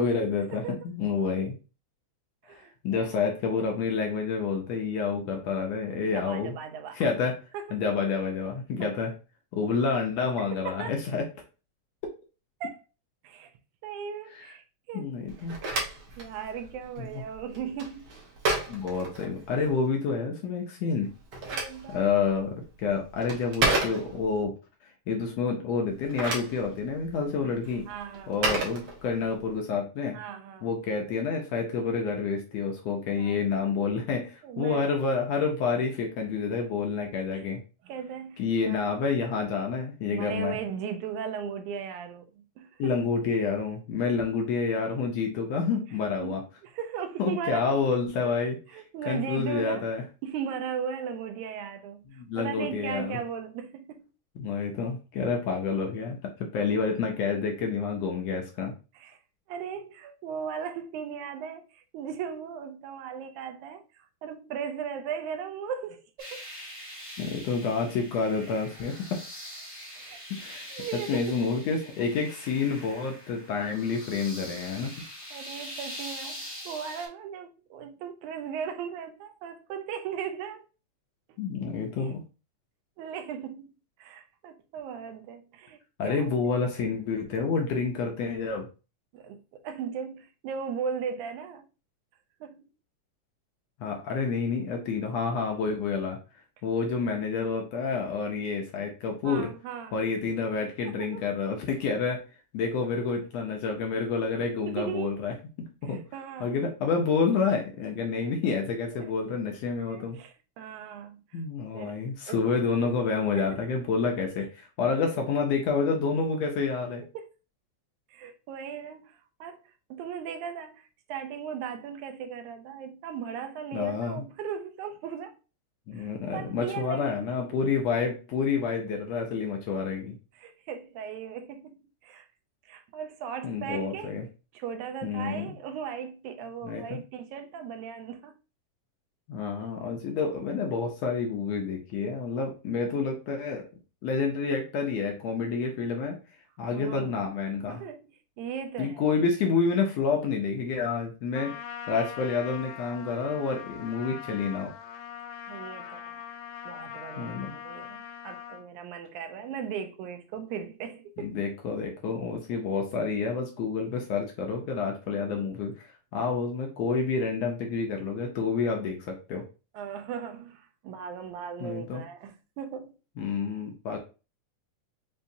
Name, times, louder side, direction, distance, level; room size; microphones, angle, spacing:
voice 1, 0.0-1.5 2.8-6.6 6.9-7.4 7.7-9.1 9.5-11.3 14.3-14.5 14.9-15.6 17.0-17.2 18.7-21.1 21.9-24.6 25.1-27.9 28.3-30.2 30.6-37.6 38.4-40.6 42.8-46.4 47.2-48.6 49.1-50.0 52.1-53.2 54.4-58.7 67.2-69.2 70.3-74.9 81.4-82.2 86.0-88.7 93.8-96.2 96.6-99.5 99.9-102.2 102.5-106.0 106.4-110.2 111.3-117.0 123.7-124.2 125.9-130.2 133.4-134.2 135.0-135.6 136.6-137.0 139.3-143.6 144.0-146.2 146.6-147.8 148.8-151.6 151.9-154.7 157.2-157.5 161.2-165.7 166.1-169.4 171.6-172.0 173.2-174.0, left 5 dB, 75° left, 1.6 m, -29 dB
voice 2, 2.4-3.3 6.1-7.1 7.5-7.7 10.4-11.0 12.6-12.8 13.2-13.5 13.8-15.1 16.2-18.1 21.5-22.0 27.4-27.5 27.9-28.3 30.1-30.7 33.1-33.4 34.4-34.8 37.3-37.4 37.8-38.8 40.1-42.9 46.2-47.8 48.3-48.4 48.7-49.9 50.2-54.1 59.0-59.2 59.5-66.4 69.9-71.5 75.3-80.7 83.0-83.7 84.0-86.6 89.1-91.6 92.4-92.6 99.2-100.0 100.9-101.3 104.7-105.2 105.8-106.6 109.0-109.1 109.9-111.4 111.7-112.0 112.3-112.4 112.8-112.9 113.4-113.6 114.8-115.0 117.1-117.3 118.1-119.6 119.9-125.4 125.9-127.3 130.4-132.3 132.7-134.1 134.5-138.3 146.7-147.2 147.7-149.1 155.5-156.3 156.7-161.3 165.1-165.5 169.7-172.9, right 7 dB, 80° right, 2.0 m, -37 dB
Telephone, 15.3-19.8 21.0-24.4 25.9-29.5, right 2 dB, 60° right, 1.5 m, -32 dB
sound 1, 66.2-77.1, equal, 20° right, 0.6 m, -43 dB
Trumpet, 151.3-158.6, left 9 dB, 90° left, 2.1 m, -41 dB
5.4 x 2.8 x 2.6 m
omnidirectional pair, 3.4 m